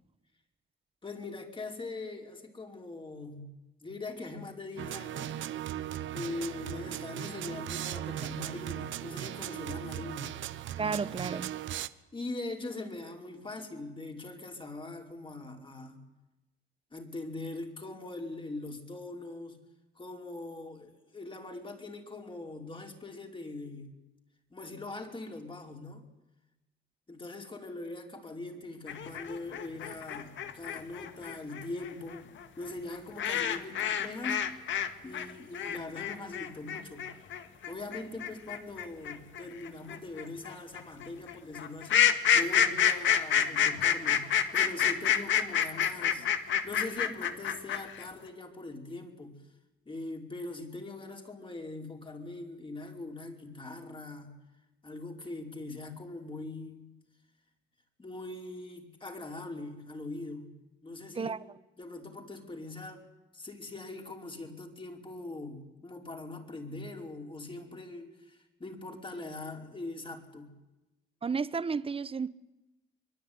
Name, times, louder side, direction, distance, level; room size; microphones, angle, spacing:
voice 1, 1.0-3.5 3.8-5.4 6.1-10.4 12.1-16.0 16.9-19.6 20.0-23.9 24.5-26.0 27.1-32.3 32.6-34.5 35.0-37.1 37.7-42.1 42.3-46.3 46.6-49.4 49.9-54.3 54.8-56.9 58.0-60.5 60.8-61.4 61.8-63.0 63.3-70.5, left 2 dB, 25° left, 5.3 m, -42 dB
sound 1, 4.8-11.9, right 11 dB, 75° right, 1.0 m, -38 dB
voice 2, 10.8-11.5 61.2-61.4 71.2-72.3, right 5 dB, 30° right, 1.0 m, -32 dB
sound 2, 28.9-34.9 35.1-48.1, left 9 dB, 70° left, 2.0 m, -28 dB
24.0 x 22.5 x 9.7 m
cardioid pair, 90°, 20 cm